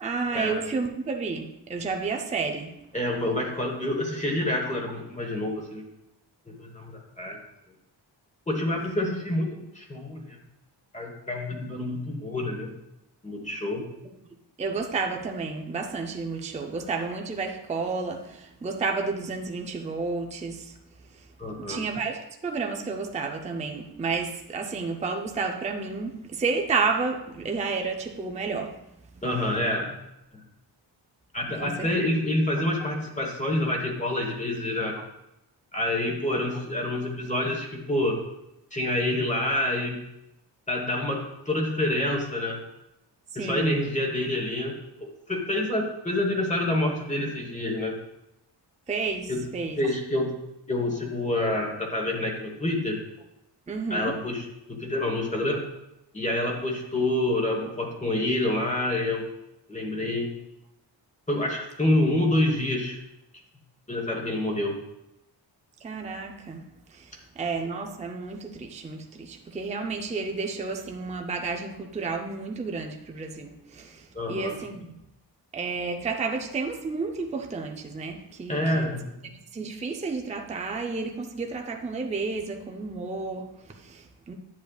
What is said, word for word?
Ah, eu o É, filme nunca vi. Eu já vi a série. é o White Collar, eu assistia direto, eu era muito mais de novo, assim, depois da da tarde, assim. Pô, tinha uma época que eu assisti muito show, né? Aí o cara me dando muito humor, né? Muito show. Eu gostava também bastante de Multishow. Gostava muito de Vai Que Cola, gostava do duzentos e vinte volts. Tinha Aham. vários programas que eu gostava também. Mas, assim, o Paulo Gustavo, pra mim, se ele tava, já era, tipo, o melhor. Aham, é. Até, Com até certeza. ele, ele fazia umas participações no Vai Que Cola, às vezes, né? Aí, pô, eram, uns- eram uns episódios que, pô, tinha ele lá e da- dava uma, toda a diferença, né? E só a Sim. energia dele ali. Pô, fe- Fez, a- fez o aniversário da morte dele esses dias, né? Fez, Eu, fez. fez, eu, eu sigo a Tata Werneck no Twitter, aí ela Uhum. postou, no Twitter não, no Instagram, e aí ela postou uma foto com ele lá, e eu lembrei. Foi- acho que tem um, um ou dois dias que pensaram que ele morreu. Caraca. É, nossa, é muito triste, muito triste. Porque realmente ele deixou, assim, uma bagagem cultural muito grande pro Brasil. E, Aham. assim, é, tratava de temas muito importantes, né? Que, que são É, temas assim, difíceis de tratar e ele conseguia tratar com leveza, com humor.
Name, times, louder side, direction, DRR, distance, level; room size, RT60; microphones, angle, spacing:
voice 1, 0.0-2.7 14.6-20.7 21.1-21.3 21.7-28.8 29.1-29.2 31.6-31.9 43.4-43.7 48.9-49.8 53.7-54.1 65.8-66.6 66.9-75.0 75.5-78.9 79.2-84.3, right 4 dB, 15° right, 3 dB, 0.5 m, -31 dB
voice 2, 2.9-5.8 6.6-7.4 8.5-10.3 10.9-12.7 13.2-13.8 21.4-21.8 29.2-29.9 31.3-35.0 35.7-38.2 38.7-40.0 40.7-42.6 43.3-44.7 45.3-47.9 49.3-49.4 49.8-53.0 53.9-55.7 56.1-59.3 59.7-60.3 61.3-63.0 63.9-64.7 74.1-74.6 78.5-79.1, left 1 dB, 15° left, 0 dB, 1.1 m, -27 dB
10.5 x 8.3 x 2.3 m, 0.88 s
wide cardioid pair, 165°, 43 cm